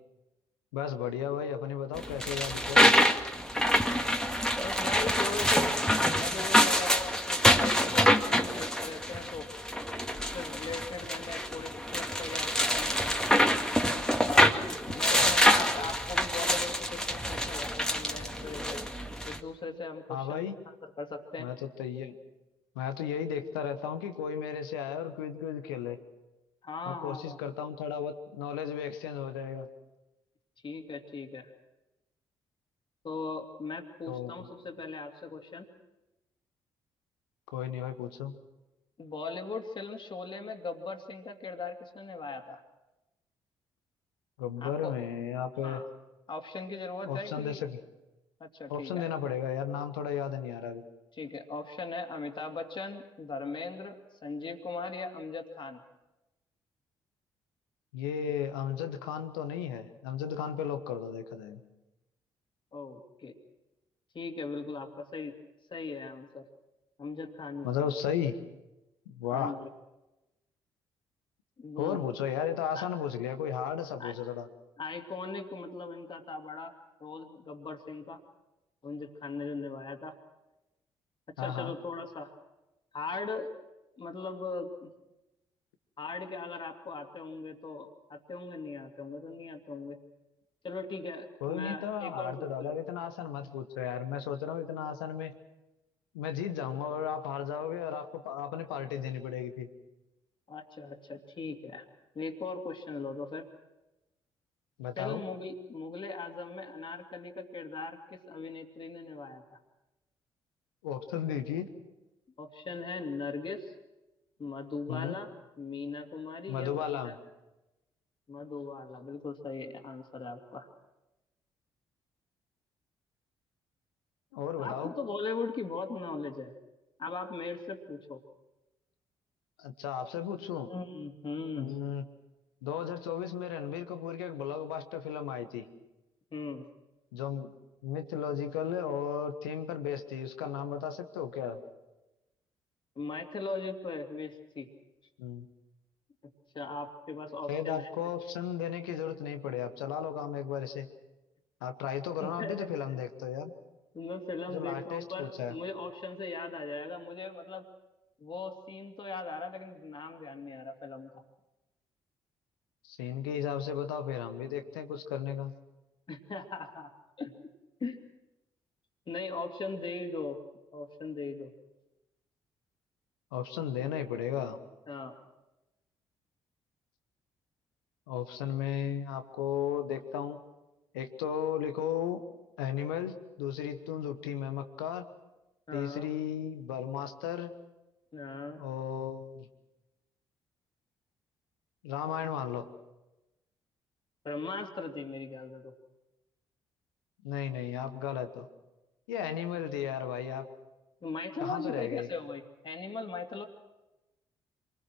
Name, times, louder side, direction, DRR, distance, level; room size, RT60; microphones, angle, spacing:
voice 1, 0.7-2.9 15.1-15.3 19.7-19.8 20.1-20.5 21.4-22.1 22.7-26.0 26.8-29.7 34.1-34.5 37.5-38.3 44.4-45.8 47.0-47.8 48.7-50.8 57.9-61.6 67.6-68.4 69.1-69.6 71.8-74.5 81.4-81.7 91.4-95.3 96.1-99.7 104.8-105.2 110.8-111.7 114.9-115.1 116.5-117.2 124.3-124.9 129.6-130.7 131.6-132.0 132.6-135.7 137.1-137.5 137.8-141.6 145.2-145.5 147.5-150.9 151.6-153.5 154.5-155.5 162.8-165.5 173.3-174.6 178.1-180.4 180.9-182.2 182.6-185.1 185.7-187.5 188.6-189.5 191.8-192.7 197.2-198.5 199.1-200.5 201.4-202.1, left 9 dB, 80° left, 9 dB, 1.2 m, -35 dB
sound 1, 1.9-19.4, left 1 dB, 5° left, 2.0 m, -26 dB
voice 2, 4.6-5.7 6.0-9.5 10.1-13.2 14.2-14.6 14.9-18.8 19.2-21.5 26.6-27.4 30.6-31.5 33.0-35.7 39.0-42.6 44.6-44.9 45.6-45.8 46.3-47.6 48.4-49.1 51.2-55.8 62.7-63.4 64.1-65.4 65.7-66.5 67.0-67.8 69.3-69.7 71.6-72.0 72.7-72.9 74.0-74.1 74.8-76.7 77.0-78.2 78.8-80.2 81.3-82.3 82.9-83.5 84.0-84.9 86.0-90.0 90.6-92.7 100.5-101.9 102.1-103.5 105.0-109.6 112.4-113.7 114.4-117.1 118.3-120.7 124.6-126.5 127.0-128.2 130.6-131.8 136.3-136.7 143.0-144.7 146.5-147.9 152.2-152.7 153.9-157.6 158.2-161.2 166.1-166.9 167.2-167.3 167.8-168.0 169.1-170.4 170.7-171.5 174.9-175.2 185.7-186.1 188.1-188.6 194.2-195.7 201.0-203.5, left 4 dB, 45° left, 4 dB, 2.7 m, -39 dB
26.5 x 20.5 x 6.2 m, 1.0 s
hypercardioid pair, 40°, 12 cm